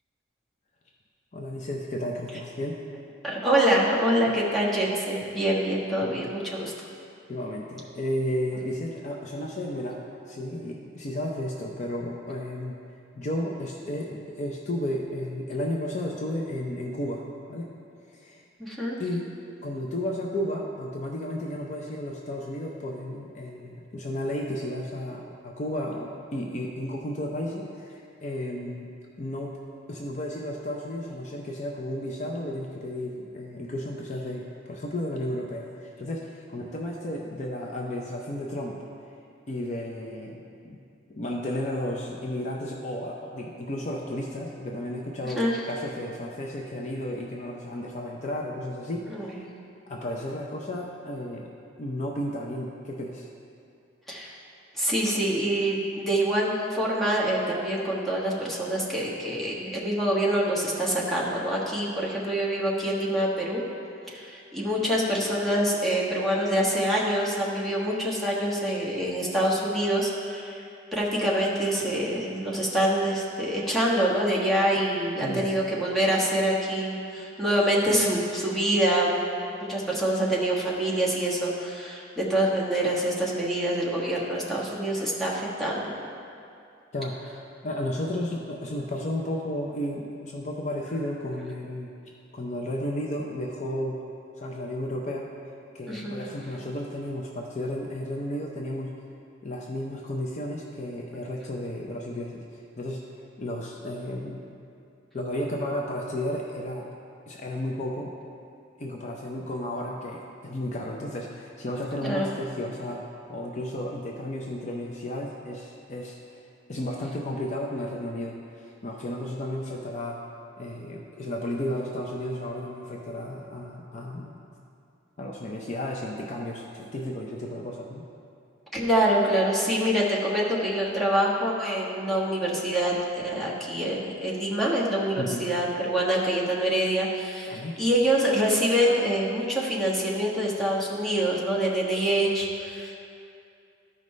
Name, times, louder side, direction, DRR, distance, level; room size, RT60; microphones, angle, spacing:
voice 1, 1.3-2.8 6.0-6.2 7.3-12.8 13.2-17.2 17.5-17.7 18.1-18.4 19.0-19.3 19.6-28.9 29.2-29.6 29.9-38.8 39.5-40.8 41.1-49.5 49.9-51.5 51.8-53.3 75.2-75.5 86.9-91.9 92.3-94.0 94.4-95.3 95.7-98.9 99.4-103.0 103.4-104.4 105.1-106.9 107.3-108.1 108.8-113.0 113.3-116.2 116.7-120.2 120.6-124.4 125.2-128.1 135.2-135.4 137.5-137.8, left 1 dB, 40° left, -1 dB, 0.6 m, -33 dB
voice 2, 3.2-6.7 18.6-19.0 45.3-45.5 49.1-49.4 54.1-54.3 54.7-63.6 64.1-79.2 79.7-85.9 95.9-96.2 112.0-112.3 128.7-132.9 133.2-143.0, right 1 dB, ahead, -6 dB, 1.2 m, -25 dB
13.0 x 5.3 x 3.2 m, 2.5 s
head